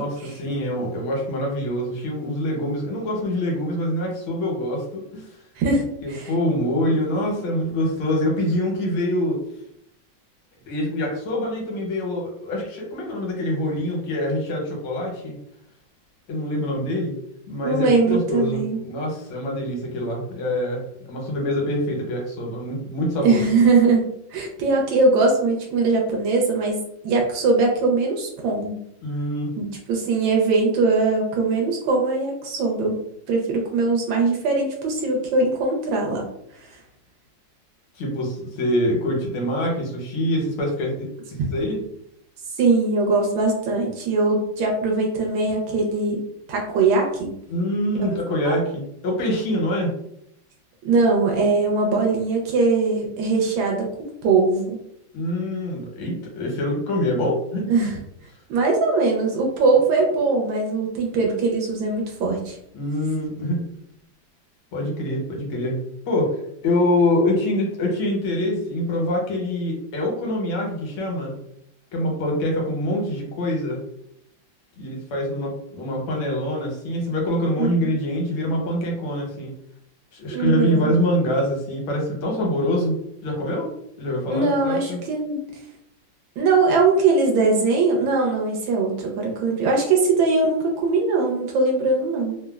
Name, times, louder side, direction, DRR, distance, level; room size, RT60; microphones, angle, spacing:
voice 1, 0.0-5.3 5.7-9.4 10.7-15.4 16.3-17.2 17.5-23.4 29.0-29.5 38.0-41.1 41.4-41.8 47.5-49.9 55.1-57.7 62.7-63.6 64.7-65.8 66.1-71.4 71.9-73.8 74.8-79.5 80.1-83.7 84.0-85.0, left 1 dB, 90° left, -1 dB, 1.6 m, -25 dB
voice 2, 5.6-6.3 17.6-18.8 23.2-26.7 27.0-28.8 29.6-33.0 33.3-36.3 42.6-46.2 46.5-47.3 48.0-48.2 48.4-48.6 50.8-54.8 57.7-58.0 58.5-62.6 77.6-77.9 80.3-80.9 84.3-85.5 86.4-92.4, right 3 dB, 80° right, 0 dB, 1.3 m, -21 dB
3.6 x 2.0 x 2.2 m, 0.73 s
omnidirectional pair, 2.1 m